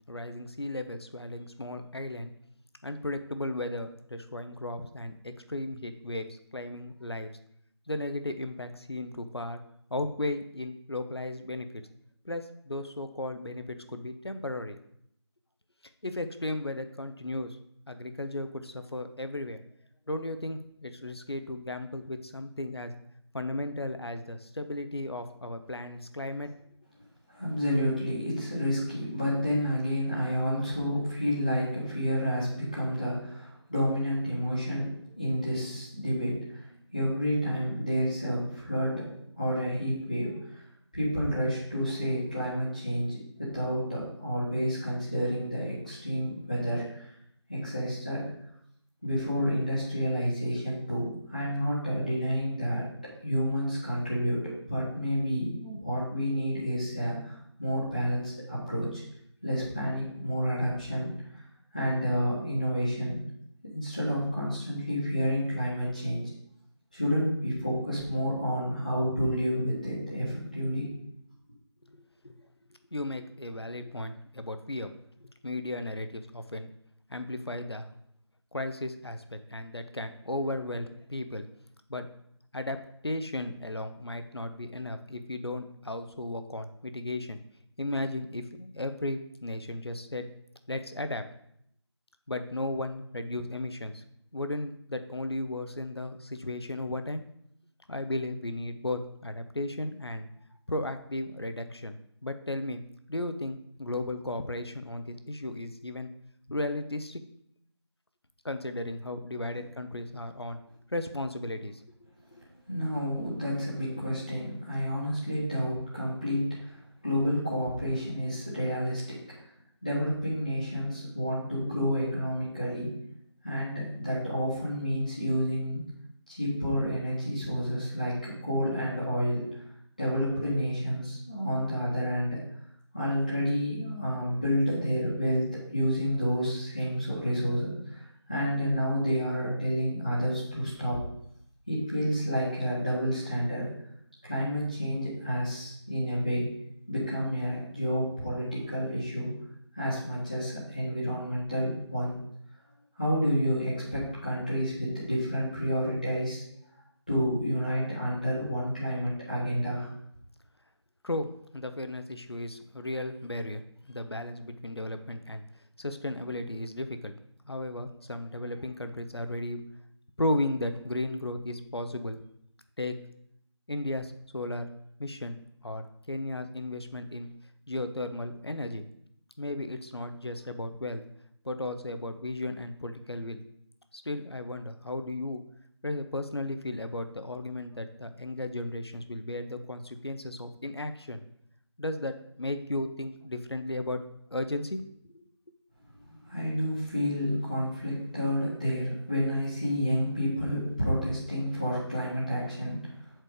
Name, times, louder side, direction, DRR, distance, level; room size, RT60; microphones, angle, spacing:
voice 1, 0.1-2.3 2.8-7.3 7.9-9.6 9.9-11.8 12.2-14.8 16.0-17.6 17.9-19.6 20.1-22.9 23.3-26.5 71.9-72.5 72.9-74.9 75.2-76.7 77.1-77.9 78.5-81.4 81.9-82.1 82.5-82.8 83.0-87.4 87.8-90.3 90.7-91.2 92.3-94.0 94.3-97.2 97.9-100.3 100.7-102.0 102.2-102.8 103.1-106.1 106.5-107.2 108.4-110.6 110.9-111.8 161.0-165.4 165.8-167.1 167.5-169.6 170.2-172.2 172.8-172.9 173.7-174.7 175.0-177.3 177.7-178.8 179.4-181.0 181.4-183.4 183.9-185.4 185.8-191.2 191.8-194.0 194.3-194.8 195.1-195.2, left 1 dB, 60° left, 9 dB, 0.9 m, -35 dB
voice 2, 27.3-36.6 36.9-39.1 39.3-40.6 40.9-47.1 47.5-48.2 49.0-52.8 53.2-54.4 54.7-59.0 59.4-61.4 61.7-63.2 63.7-66.2 66.9-70.9 112.7-119.5 119.8-122.9 123.4-125.8 126.3-129.6 130.0-132.4 132.9-138.0 138.3-141.0 141.7-143.7 144.2-146.5 146.9-149.3 149.7-152.2 152.9-156.4 157.1-159.9 196.0-203.1, equal, 15° left, -11 dB, 1.4 m, -30 dB
7.5 x 5.0 x 5.0 m, 0.71 s
figure-of-eight pair, 175°, 15 cm